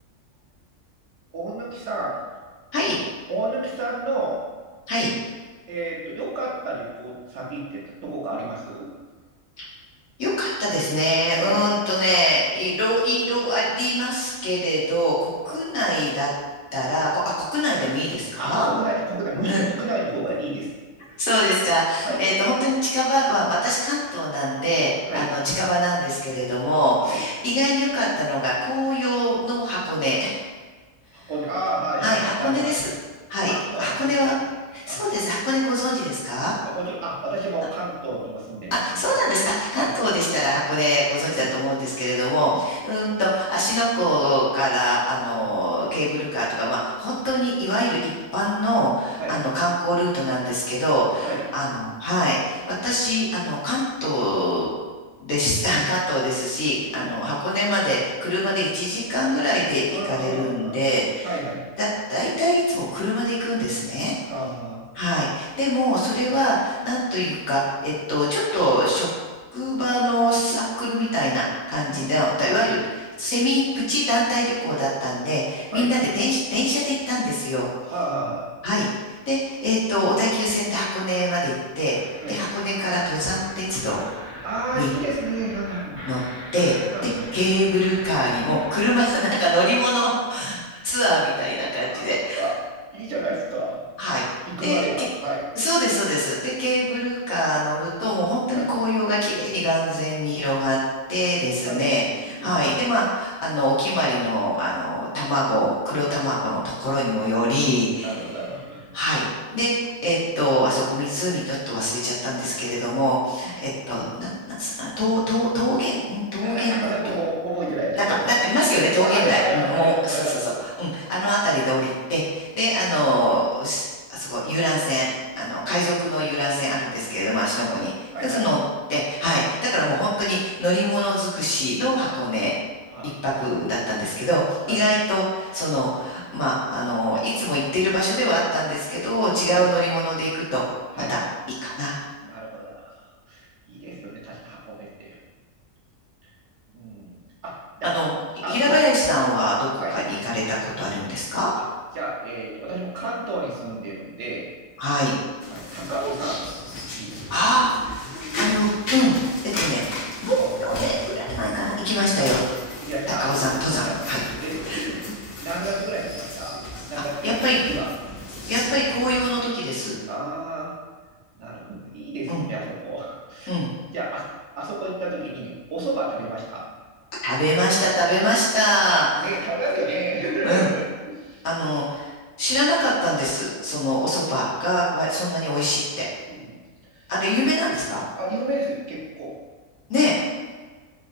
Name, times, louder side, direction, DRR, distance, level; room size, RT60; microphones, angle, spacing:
voice 1, 1.3-2.2 3.3-4.4 5.7-8.9 11.4-11.7 18.4-20.7 22.0-22.2 25.1-25.3 27.0-27.2 31.1-32.8 33.5-34.3 34.8-35.0 36.6-39.1 39.8-39.9 41.3-41.5 42.4-42.6 45.4-45.5 49.2-49.4 51.2-51.5 56.9-57.1 59.9-60.8 61.2-61.7 64.3-64.8 71.9-72.1 75.7-75.9 77.8-78.5 82.2-82.4 84.4-86.0 86.9-87.3 90.4-90.5 91.8-92.5 92.9-93.8 94.5-95.4 98.5-98.7 101.6-101.9 102.3-102.6 106.9-107.0 107.9-108.9 116.4-118.3 118.7-120.6 125.3-125.4 127.7-127.8 128.1-128.5 129.3-129.4 132.9-133.2 134.7-134.9 139.5-139.7 140.9-141.3 142.3-142.9 143.3-145.1 146.7-148.1 148.4-148.7 149.8-150.0 151.6-151.7 151.9-154.5 155.5-156.7 157.0-157.2 159.5-159.7 162.8-163.4 163.8-164.0 164.4-165.0 165.4-166.6 166.9-167.4 167.6-167.9 170.1-170.7 171.3-173.6 173.9-174.3 174.5-176.7 178.8-181.8 186.3-186.6 187.0-187.1 188.2-189.4, right 2 dB, 65° right, -3 dB, 0.9 m, -30 dB
voice 2, 10.2-16.3 16.7-17.2 17.5-18.7 19.4-19.7 21.2-30.4 32.0-32.9 33.3-33.5 33.8-34.3 34.7-36.5 38.7-54.7 55.2-61.3 61.8-64.1 64.9-69.1 69.5-77.7 78.6-78.9 79.3-82.0 82.3-84.0 84.7-84.9 86.1-86.2 86.5-86.8 87.0-92.5 94.0-94.2 94.6-95.1 95.6-100.8 101.1-108.2 108.9-109.3 109.5-116.9 117.9-123.8 124.1-125.1 125.4-127.9 128.2-128.6 128.9-132.5 133.0-140.6 141.1-141.2 141.6-142.0 147.8-148.1 148.5-151.5 154.8-155.2 157.3-159.8 160.2-162.4 163.2-164.2 164.7-164.8 167.2-167.6 168.5-169.9 172.3-172.4 173.5-173.7 177.2-179.4 180.4-180.7 181.4-182.1 182.4-186.1 187.1-188.0 189.9-190.1, equal, 85° left, -7 dB, 1.4 m, -23 dB
sound 1, 81.7-89.1, equal, 15° left, 1.0 m, -40 dB
sound 2, 155.4-169.4, left 1 dB, 60° left, 0.6 m, -34 dB
3.2 x 2.5 x 2.5 m, 1.4 s
omnidirectional pair, 1.4 m